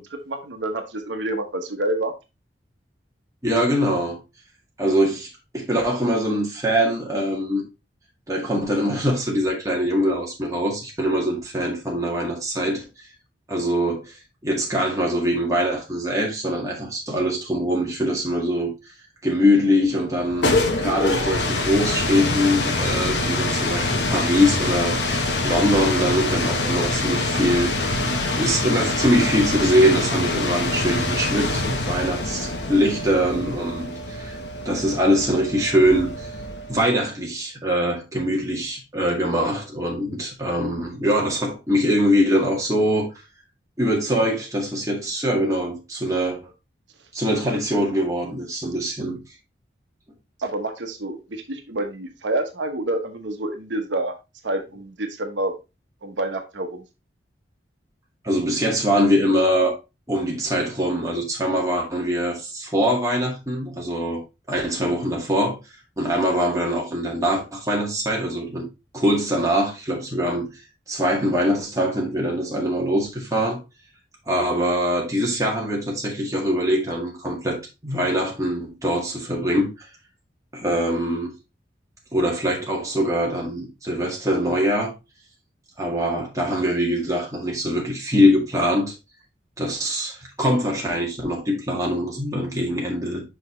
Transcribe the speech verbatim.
Trip machen und dann hat sich das immer wieder gemacht, weil es so geil war. Ja, genau. Also ich, ich bin auch immer so ein Fan, ähm, da kommt dann immer noch so dieser kleine Junge aus mir raus. Ich bin immer so ein Fan von der Weihnachtszeit. Also jetzt gar nicht mal so wegen Weihnachten selbst, sondern einfach so alles drumherum. Ich finde das immer so gemütlich und dann gerade in solchen Großstädten, äh, wie zum Beispiel Paris oder London, da wird dann auch immer ziemlich viel, ist immer ziemlich viel zu sehen. Das haben wir immer schön geschmückt, Weihnachtslichtern und das ist alles dann richtig schön weihnachtlich, äh, gemütlich äh, gemacht und ähm, ja, das hat mich irgendwie dann auch so überzeugt, dass es jetzt ja genau zu einer zu einer Tradition geworden ist, so ein bisschen. Aber macht ihr das so richtig über die Feiertage oder einfach nur so in dieser Zeit um Dezember, um Weihnachten herum? Also bis jetzt waren wir immer um die Zeit rum. Also zweimal waren wir vor Weihnachten, also ein, zwei Wochen davor. Und einmal waren wir dann auch in der Nachweihnachtszeit, also kurz danach. Ich glaube sogar am zweiten Weihnachtstag sind wir dann das eine Mal losgefahren. Aber dieses Jahr haben wir tatsächlich auch überlegt, dann komplett Weihnachten dort zu verbringen. Ähm, oder vielleicht auch sogar dann Silvester, Neujahr. Aber da haben wir, wie gesagt, noch nicht so wirklich viel geplant. Das kommt wahrscheinlich dann noch die Planung, so dann gegen Ende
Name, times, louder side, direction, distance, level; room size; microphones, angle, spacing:
voice 1, 0.0-2.1 50.4-54.1 54.4-55.5 56.0-56.8, right 1 dB, 85° right, 1.0 m, -28 dB
voice 2, 3.4-4.2 4.8-7.6 8.3-12.9 13.5-14.2 14.4-18.7 19.2-27.8 28.4-34.4 34.7-36.3 36.7-43.1 43.8-46.4 47.1-49.2 58.2-59.7 60.1-64.2 64.5-65.6 66.0-68.7 68.9-70.5 70.9-73.6 74.3-79.9 80.5-81.3 82.1-84.9 85.8-89.0 89.6-93.2, equal, 20° right, 1.8 m, -23 dB
sound 1, 20.1-36.8, left 2 dB, 75° left, 1.1 m, -25 dB
5.8 x 5.5 x 3.1 m
head